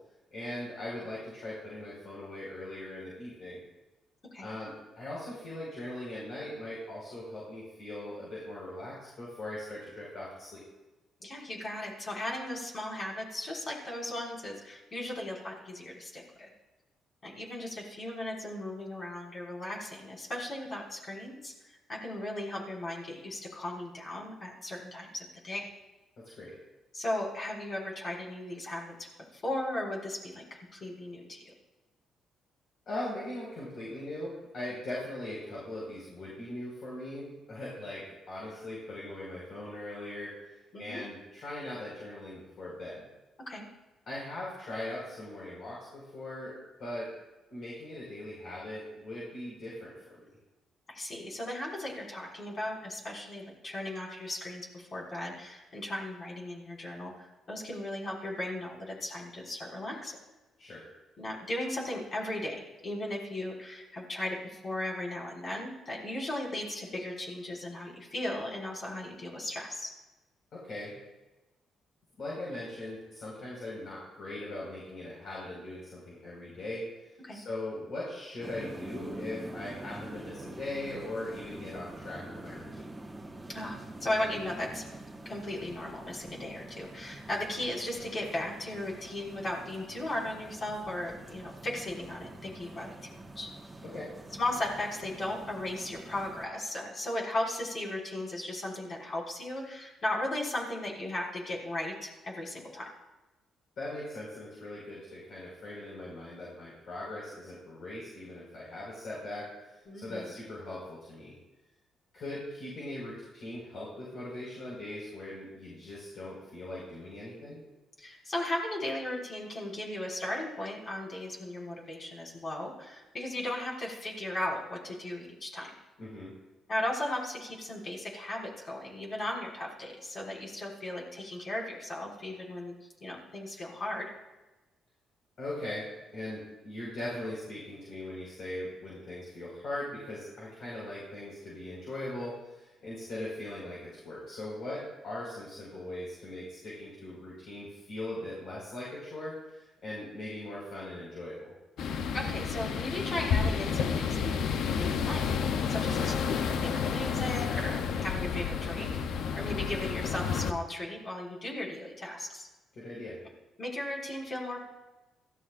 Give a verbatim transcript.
and I would like to try putting my phone away earlier in the evening. Okay. Um, I also feel like journaling at night might also help me feel a bit more relaxed before I start to drift off to sleep. Yeah, you got it. So adding those small habits, just like those ones, is usually a lot easier to stick with. And even just a few minutes of moving around or relaxing, especially without screens, that can really help your mind get used to calming down at certain times of the day. That's great. So, have you ever tried any of these habits before, or would this be like completely new to you? Uh, maybe not completely new. I definitely a couple of these would be new for me, but like honestly, putting away my phone earlier Hmm. and trying out that journaling before bed. Okay. I have tried out some morning walks before, but making it a daily habit would be different for me. I see. So the habits that you're talking about, especially like turning off your screens before bed and trying writing in your journal, those can really help your brain know that it's time to start relaxing. Sure. Now, doing something every day, even if you have tried it before every now and then, that usually leads to bigger changes in how you feel and also how you deal with stress. Okay. Like I mentioned, sometimes I'm not great about making it a habit of doing something every day. Okay. So, what should I do if I happen to miss a day or even get off track with my routine? Ah, so I want you to know that's completely normal, missing a day or two. Now, the key is just to get back to your routine without being too hard on yourself or, you know, fixating on it, thinking about it too much. Okay, Small setbacks, they don't erase your progress. uh, So it helps to see routines as just something that helps you, not really something that you have to get right every single time. that makes sense, and it's really good to kind of frame it in my mind that my progress isn't erased even if I have a setback. So that's Mhm. super helpful to me. Could keeping a routine help with motivation on days when you just don't feel like doing anything? So having a daily routine can give you a starting point on days when your motivation is low because you don't have to figure out what to do each time. Hmm. Now, it also helps to keep some basic habits going, even on your tough days, so that you still feel like taking care of yourself, even when, you know, things feel hard. Okay, and you're definitely speaking to me when you say when things feel hard because I kind of like things to be enjoyable instead of feeling like it's work. So, what are some simple ways to make sticking to a routine feel a bit less like a chore and maybe more fun and enjoyable? Okay, so maybe try adding in some things that you really like, such as listening to your favorite music or having your favorite drink, or maybe giving yourself a small treat while you do your daily tasks. Good idea. Make your routine feel more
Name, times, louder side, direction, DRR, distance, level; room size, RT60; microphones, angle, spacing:
voice 1, 0.3-3.6 4.4-10.6 26.2-26.5 32.9-40.3 40.8-43.0 44.1-47.1 47.5-50.4 60.6-60.8 70.5-71.0 72.2-76.9 77.3-82.9 93.8-94.1 103.8-109.5 109.9-111.3 112.1-117.6 126.0-126.3 135.4-151.5 162.7-163.2, left 1 dB, 55° left, -6 dB, 5.4 m, -40 dB
voice 2, 11.2-16.5 17.2-25.7 26.9-29.1 29.3-30.4 30.7-31.5 40.7-41.0 43.5-43.7 50.9-60.2 61.2-62.6 62.8-69.9 77.2-77.4 83.5-84.8 85.2-93.5 94.4-102.9 109.9-110.3 118.0-125.7 126.7-132.7 133.0-134.1 152.1-159.0 159.4-162.5 163.6-164.6, left 1 dB, 40° left, -3 dB, 5.8 m, -36 dB
sound 1, 78.4-96.5, right 1 dB, 15° right, 1.6 m, -46 dB
sound 2, 151.8-160.5, left 6 dB, 75° left, 0.8 m, -30 dB
24.0 x 15.5 x 2.6 m, 1.1 s
cardioid pair, 90°, 0 cm